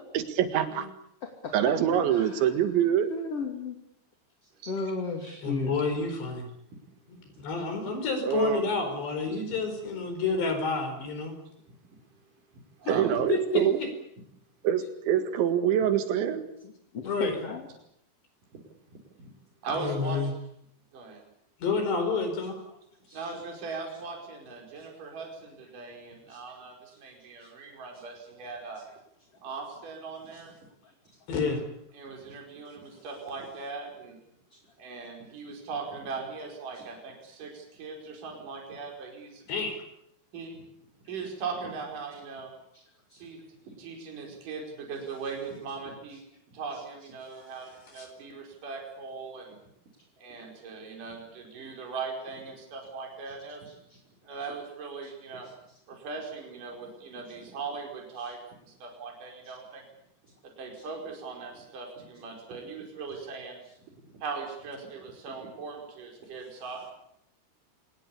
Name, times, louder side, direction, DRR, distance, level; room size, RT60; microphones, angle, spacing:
voice 1, 0.1-0.9 1.5-3.1 8.2-8.6 12.9-13.8 14.6-16.4, right 10 dB, 80° right, 9 dB, 4.2 m, -25 dB
voice 2, 2.1-2.6 3.1-3.8 4.7-5.7 16.6-17.6 23.1-23.2 24.8-24.9 26.3-26.4 27.4-27.5 30.3-30.4 30.8-30.9 34.5-34.6 42.7-42.8 43.1-43.2 55.0-55.1 58.2-58.3, left 4 dB, 40° left, 4 dB, 3.0 m, -36 dB
voice 3, 5.4-6.5 7.4-11.3 13.3-13.9 17.0-17.4 19.7-20.3 21.6-22.6 31.3-31.6 39.5-39.8 48.0-48.1, left 4 dB, 70° left, 5 dB, 6.7 m, -29 dB
voice 4, 12.8-13.2 18.5-18.6 19.6-20.2 20.9-21.2 23.1-28.8 29.4-30.6 31.9-34.2 34.8-39.4 40.3-40.6 41.1-42.5 43.2-46.2 46.5-49.6 50.2-53.7 54.2-55.5 55.9-59.8 60.4-63.6 63.9-66.9, right 4 dB, 45° right, 1 dB, 6.5 m, -39 dB
26.5 x 20.0 x 8.6 m, 0.75 s
omnidirectional pair, 5.3 m